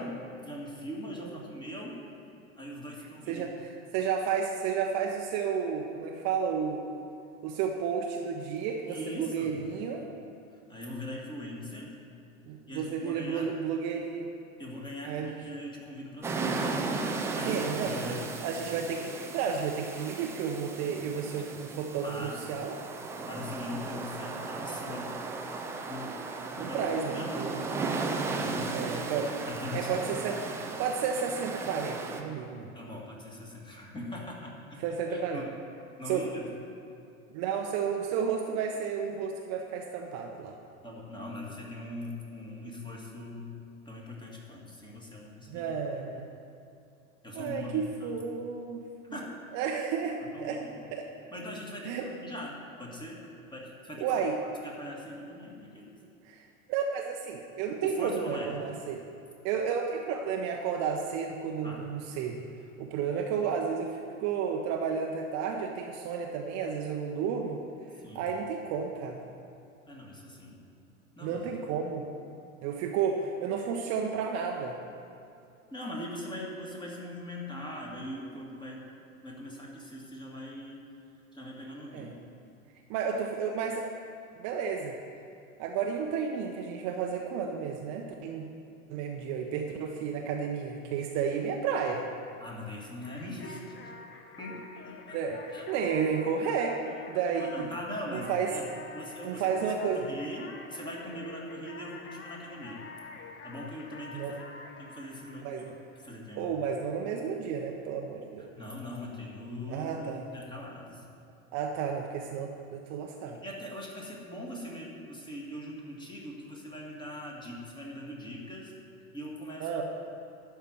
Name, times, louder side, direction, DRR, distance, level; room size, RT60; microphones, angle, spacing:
voice 1, 0.0-2.0 2.6-3.5 8.9-9.6 10.5-11.9 12.7-13.5 14.6-16.7 17.3-18.2 21.1-21.5 22.0-22.5 23.1-25.1 25.9-26.2 26.5-27.6 28.4-28.9 29.4-30.0 32.7-35.5 36.0-36.5 40.8-43.6 43.9-45.7 47.2-48.2 49.1-49.4 50.3-50.8 51.3-53.2 53.5-54.2 54.6-56.0 57.8-58.5 61.6-61.9 68.0-68.2 69.9-70.7 71.2-71.4 75.7-78.8 79.2-80.8 81.3-82.1 92.4-93.8 94.4-95.2 95.5-95.6 97.4-102.8 103.4-104.4 104.8-105.7 106.0-106.6 108.4-111.0 113.4-118.7 119.1-119.8, left 1 dB, 10° left, -2 dB, 1.8 m, -41 dB
voice 2, 3.9-6.8 7.4-10.0 12.5-14.3 15.1-15.4 17.5-22.8 26.6-27.6 28.7-29.3 29.7-30.4 30.8-32.7 34.8-35.4 36.1-36.2 37.3-40.6 45.5-46.3 47.4-48.8 49.5-50.6 50.9-51.1 51.8-52.1 54.0-54.4 56.3-56.4 56.7-59.0 59.4-62.4 62.8-67.6 68.1-69.2 71.2-72.0 72.6-74.8 81.9-82.1 82.9-83.9 84.4-84.9 85.6-88.5 88.9-92.1 95.1-96.8 97.1-97.7 98.1-98.5 99.2-100.1 104.1-104.3 105.4-105.7 106.4-108.5 109.7-110.3 111.5-113.4 119.6-119.8, right 6 dB, 35° right, 2 dB, 0.8 m, -32 dB
sound 1, 16.2-32.2, right 3 dB, 5° right, 0.3 m, -35 dB
Female Vocal Chops, 93.0-106.5, left 4 dB, 25° left, 0.9 m, -47 dB
12.0 x 4.6 x 7.8 m, 2.6 s
figure-of-eight pair, 90°, 42 cm